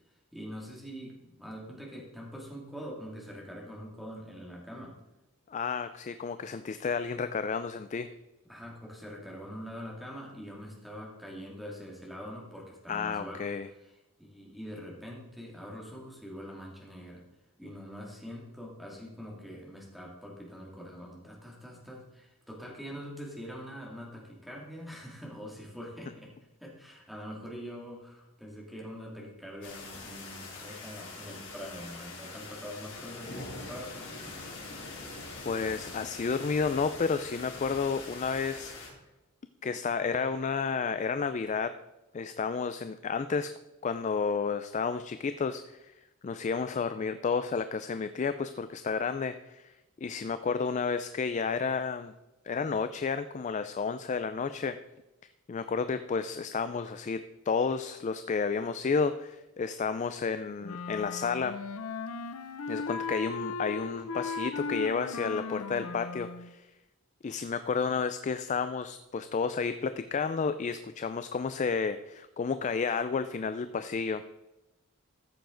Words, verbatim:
Y no sé si, haz de cuenta que te han puesto un codo, como que se recarga con un codo en, en la cama. Ah, sí, como que sentiste a alguien recargándose en ti. Ajá, como que se recargó en un lado de la cama y yo me estaba cayendo hacia ese lado, ¿no? Porque estaba más Ah, ok. abajo. Y, y de repente abro los ojos y veo la mancha negra. Y nomás siento así como que me está palpitando el corazón. Tas, tas, tas, tas. Total que ya no supe si era una, una taquicardia o si fue. A lo mejor yo pensé que era una taquicardia. Un, algo paranormal. ¿No te han pasado más cosas así? ¿Raras? Pues así dormido no, pero sí me acuerdo una vez que está, era una, era Navidad, estábamos en, antes cuando estábamos chiquitos, nos íbamos a dormir todos a la casa de mi tía, pues porque está grande, y sí me acuerdo una vez que ya era, era noche, eran como las once de la noche, y me acuerdo que pues estábamos así, todos los que habíamos ido, estábamos en, en la sala, y se cuenta que hay un, hay un pasillito que lleva hacia la puerta del patio, y sí me acuerdo una vez que estábamos pues todos ahí platicando y escuchamos cómo se, cómo caía algo al final del pasillo.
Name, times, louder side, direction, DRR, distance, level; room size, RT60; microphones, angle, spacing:
voice 1, 0.3-5.0 8.4-13.5 13.8-13.9 14.2-17.2 17.6-26.3 26.6-34.2, equal, ahead, -3 dB, 2.3 m, -44 dB
voice 2, 5.5-8.1 12.9-13.7 35.5-38.7 39.6-41.7 42.1-43.5 43.8-45.9 46.2-49.7 50.0-52.1 52.5-54.8 55.5-61.6 62.7-66.7 67.2-74.2, left 5 dB, 35° left, 11 dB, 0.3 m, -31 dB
sound 1, 29.6-38.9, left 3 dB, 60° left, 3.1 m, -43 dB
Wind instrument woodwind instrument, 60.6-66.5, left 4 dB, 75° left, 0.6 m, -37 dB
14.0 x 7.0 x 3.9 m, 1.0 s
head